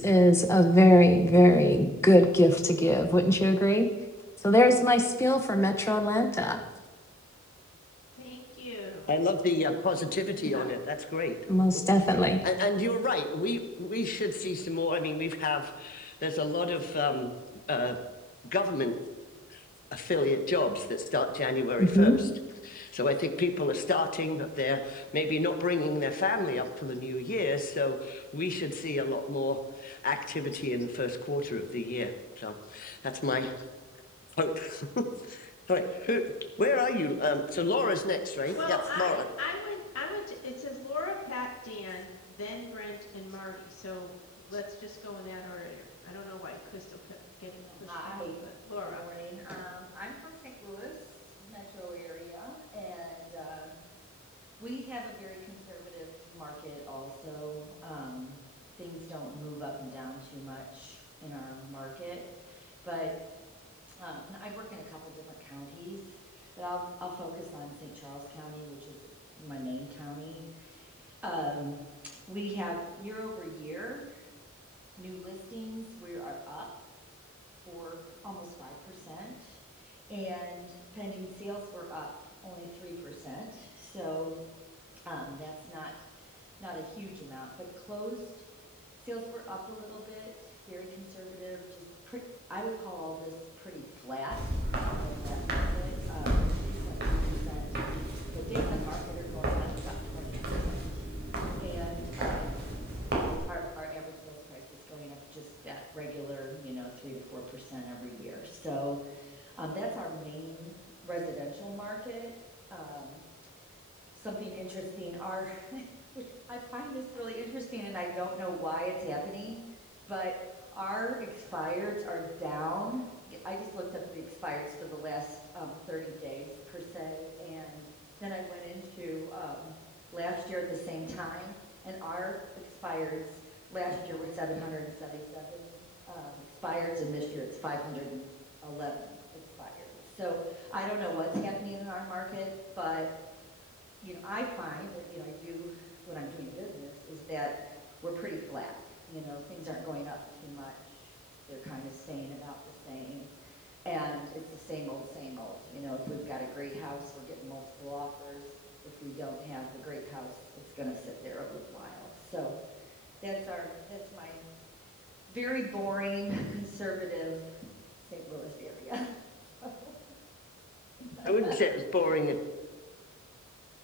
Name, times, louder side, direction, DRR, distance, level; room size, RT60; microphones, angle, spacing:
voice 1, 0.0-3.9 4.4-6.6 11.5-12.4 21.8-22.2, equal, 15° left, 6 dB, 1.3 m, -21 dB
voice 2, 8.2-9.2 10.4-10.7 38.5-42.1 42.4-49.0 171.0-171.3 172.0-172.4, left 3 dB, 80° left, -1 dB, 1.7 m, -39 dB
voice 3, 9.1-11.4 12.4-17.3 17.7-18.0 18.5-18.9 19.9-22.1 22.6-32.1 32.4-33.5 34.4-34.9 35.3-36.2 36.6-39.2 171.3-172.4, left 2 dB, 40° left, 7 dB, 1.4 m, -30 dB
voice 4, 47.7-48.3 48.8-51.0 51.4-53.8 54.6-58.4 58.8-63.1 64.0-69.1 69.4-71.9 72.3-74.3 75.0-76.7 77.6-82.1 82.4-84.4 85.0-88.4 89.0-92.2 92.5-101.1 101.6-102.7 103.5-110.8 111.0-112.3 112.7-113.2 114.1-115.8 116.1-127.9 128.2-129.7 130.1-131.5 131.8-132.4 132.6-138.3 138.6-139.2 139.6-142.5 142.8-143.1 144.0-151.1 151.5-158.4 158.8-160.4 160.8-164.4 165.3-167.6 168.1-169.2 169.6-169.7 171.2-171.6, equal, 10° right, -4 dB, 2.5 m, -40 dB
Walk footsteps, 94.3-103.4, equal, 50° right, 4.7 m, -33 dB
14.5 x 14.5 x 4.4 m, 1.3 s
head